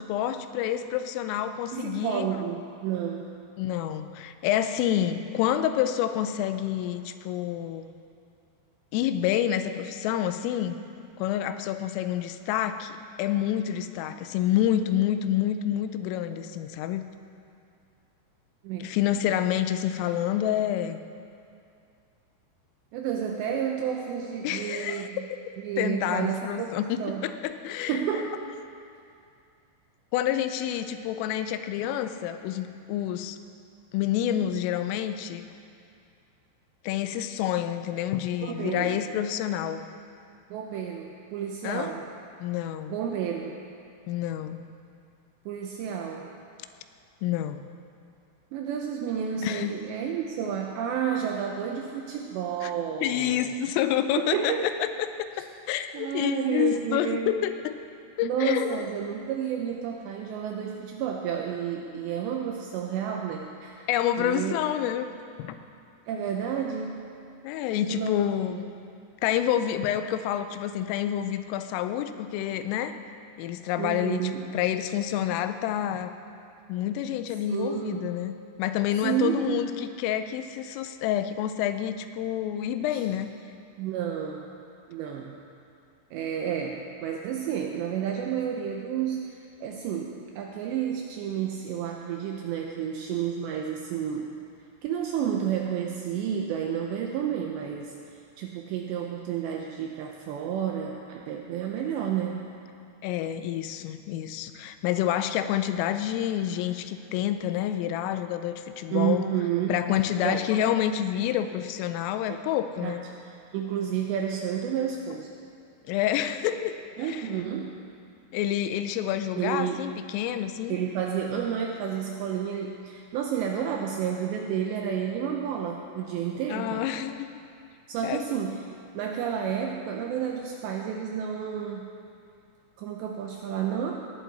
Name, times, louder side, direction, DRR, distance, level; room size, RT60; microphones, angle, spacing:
voice 1, 0.0-2.3 3.6-7.9 8.9-10.8 11.2-17.1 18.8-21.0 24.4-25.1 25.8-28.0 30.1-33.4 33.9-35.5 36.8-39.8 41.6-41.9 42.4-43.0 44.1-44.6 47.2-47.6 49.4-49.8 52.6-52.7 53.0-54.5 54.8-55.1 55.4-57.7 58.2-58.8 63.9-65.1 65.4-65.6 67.4-68.7 69.2-73.0 73.4-74.2 74.5-76.1 76.7-78.3 78.6-83.3 103.0-109.3 109.7-113.0 115.9-116.7 117.1-117.2 118.3-120.8 126.5-127.3 128.0-128.2, left 11 dB, 90° left, 9 dB, 3.2 m, -28 dB
voice 2, 1.7-3.4 18.6-19.0 22.9-25.3 25.6-27.3 27.9-28.5 38.4-39.0 40.5-42.1 42.9-43.6 45.5-46.3 48.5-53.4 54.2-54.7 55.9-57.3 58.2-63.9 64.2-64.6 66.1-67.0 67.9-68.2 68.5-68.6 73.8-74.5 77.4-78.1 79.0-79.6 82.9-83.1 83.8-84.5 84.9-85.4 86.1-94.4 94.8-102.5 108.9-109.8 110.2-110.4 112.3-112.4 112.8-113.0 113.5-115.3 117.0-117.8 119.4-119.9 120.7-126.9 127.9-128.7 128.9-131.9 132.8-134.1, right 8 dB, 85° right, 1 dB, 2.5 m, -31 dB
19.0 x 11.0 x 4.1 m, 2.5 s
omnidirectional pair, 5.8 m